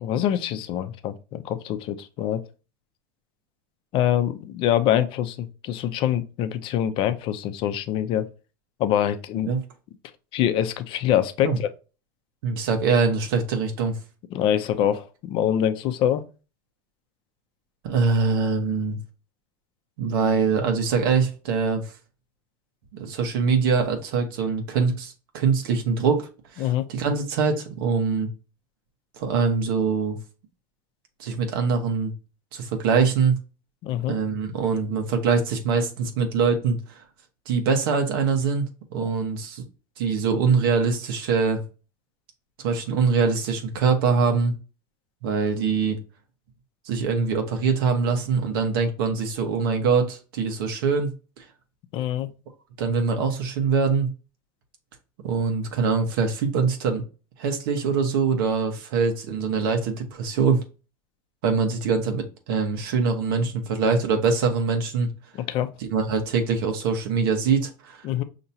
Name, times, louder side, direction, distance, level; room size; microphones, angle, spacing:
voice 1, 0.0-2.4 3.9-8.3 8.8-9.5 10.3-11.7 14.3-16.2 26.6-26.9 33.8-34.2 39.0-39.1 51.9-52.3 65.5-65.7 68.0-68.2, left 10 dB, 45° left, 0.5 m, -24 dB
voice 2, 12.4-13.9 17.8-19.0 20.0-21.9 22.9-28.3 29.2-30.2 31.2-32.1 32.5-33.4 34.1-37.0 37.5-39.6 40.0-41.6 42.6-44.5 45.2-46.0 46.8-51.4 52.8-54.1 55.2-57.0 57.4-60.6 61.4-65.1 65.8-68.0, right 5 dB, 80° right, 1.1 m, -23 dB
5.5 x 2.9 x 2.7 m
supercardioid pair, 130°, 12 cm